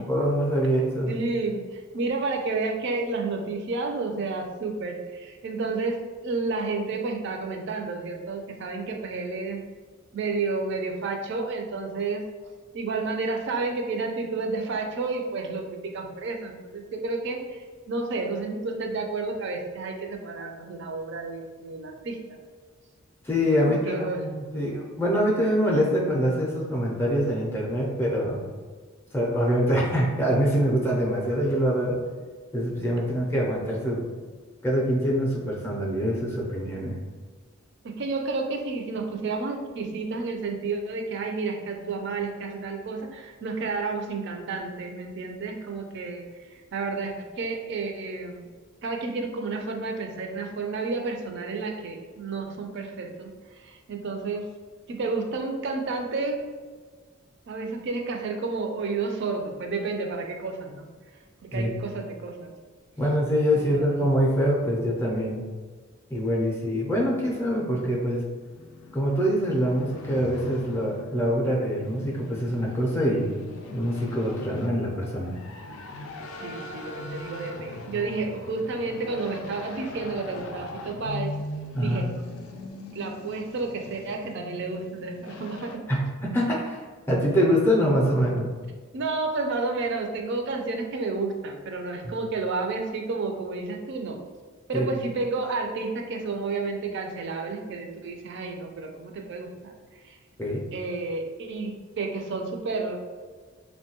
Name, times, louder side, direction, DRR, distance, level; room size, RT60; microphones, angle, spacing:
voice 1, 0.0-1.1 23.2-28.4 29.1-32.0 32.5-34.1 34.6-37.0 61.5-61.7 63.0-65.4 66.1-68.2 68.9-73.3 73.7-75.4 81.7-82.1 85.9-88.5 92.0-92.1 94.7-94.9 100.4-100.6, equal, 10° left, -3 dB, 0.4 m, -24 dB
voice 2, 1.1-9.6 10.1-12.2 12.7-22.4 23.6-24.3 37.8-46.3 46.7-48.5 48.8-54.5 54.9-56.4 57.5-60.9 61.4-62.5 63.5-63.9 76.4-81.4 81.8-82.1 82.9-85.8 88.9-94.2 94.7-99.7 100.0-100.2 100.7-103.0, right 3 dB, 60° right, 3 dB, 0.4 m, -31 dB
sound 1, 68.4-85.8, left 2 dB, 90° left, 0.4 m, -40 dB
3.0 x 2.2 x 2.8 m, 1.5 s
head